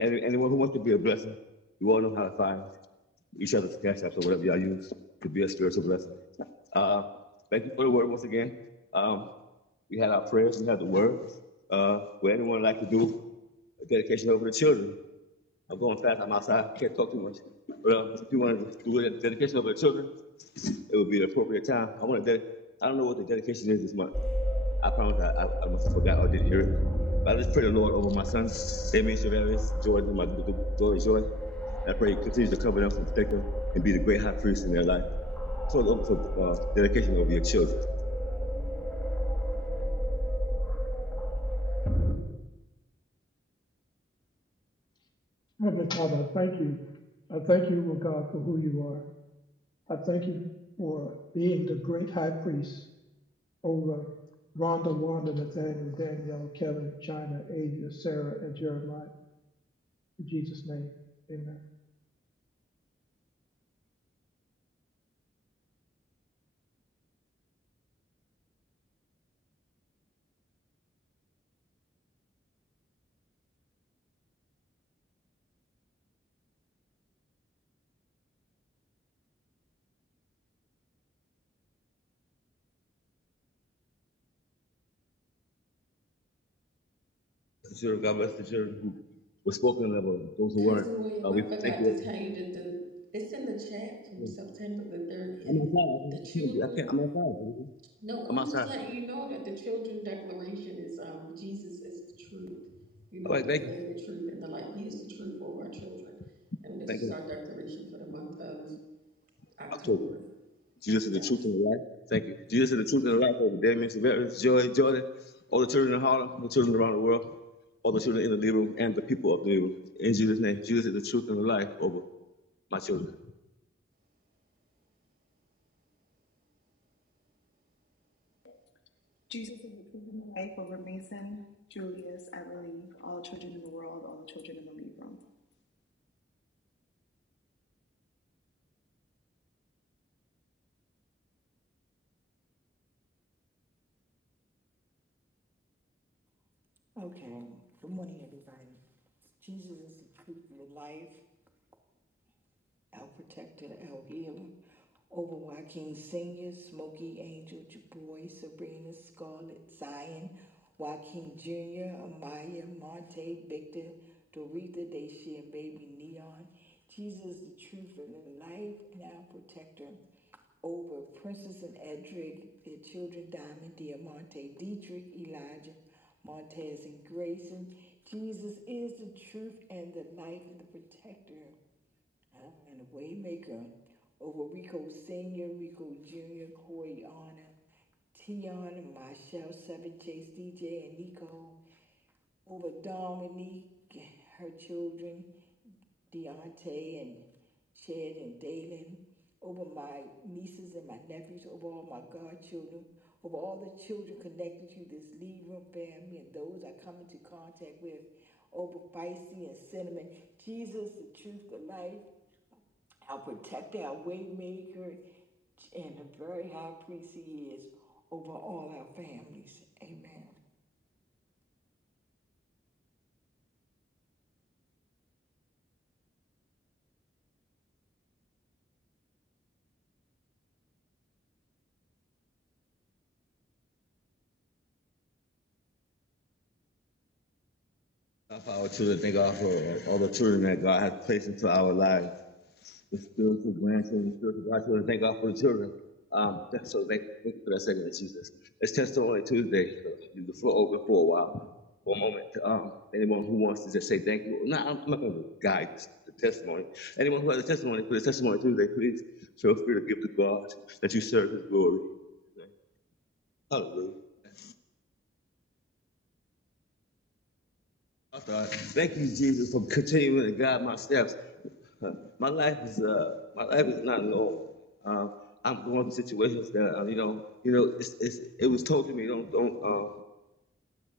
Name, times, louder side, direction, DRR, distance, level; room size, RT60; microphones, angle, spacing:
voice 1, 0.0-1.3 1.8-2.7 3.3-4.8 5.2-6.0 6.7-7.0 7.5-8.5 8.9-9.3 9.9-11.2 11.7-13.1 13.8-14.9 15.7-17.3 17.7-20.1 20.6-22.4 22.8-24.1 24.8-26.7 27.2-31.2 31.8-33.4 33.7-35.0 35.7-37.8 87.7-88.9 89.4-90.8 91.2-91.9 94.2-94.3 95.5-97.7 98.3-98.7 103.2-103.6 106.9-107.2 109.9-110.1 110.8-111.8 112.1-115.0 115.5-117.2 117.8-119.7 120.0-122.0 122.7-123.1 238.3-242.1 242.6-245.7 246.1-247.0 247.5-248.2 248.6-251.3 251.9-255.7 256.2-258.9 259.4-261.8 262.4-262.5 263.5-263.9 264.4-264.5 268.1-271.1 271.8-274.5 274.8-275.1 275.4-280.0, left 2 dB, 55° left, 11 dB, 1.1 m, -27 dB
sound 1, 24.1-42.1, equal, 5° left, 3.5 m, -30 dB
voice 2, 45.6-46.8 47.3-49.0 49.9-50.5 50.8-52.8 53.6-54.1 54.5-59.1 60.2-60.9 61.3-61.6, left 1 dB, 25° left, 5 dB, 1.8 m, -31 dB
voice 3, 90.6-92.8 93.1-95.5 96.1-96.9 98.0-102.6 103.1-106.2 106.6-108.7 109.6-110.2 111.1-111.3 112.9-113.0, right 1 dB, 50° right, 2 dB, 6.4 m, -39 dB
voice 4, 129.3-135.2, left 1 dB, 75° left, 6 dB, 2.3 m, -42 dB
voice 5, 147.0-148.8 149.4-151.2 152.9-170.3 170.6-181.5 182.3-187.8 188.1-191.9 192.5-195.3 195.6-195.8 196.1-197.2 197.7-199.0 199.4-212.0 212.5-212.6 213.0-215.2 215.6-220.3, equal, 10° right, 4 dB, 2.7 m, -44 dB
29.0 x 13.5 x 8.8 m, 0.99 s
head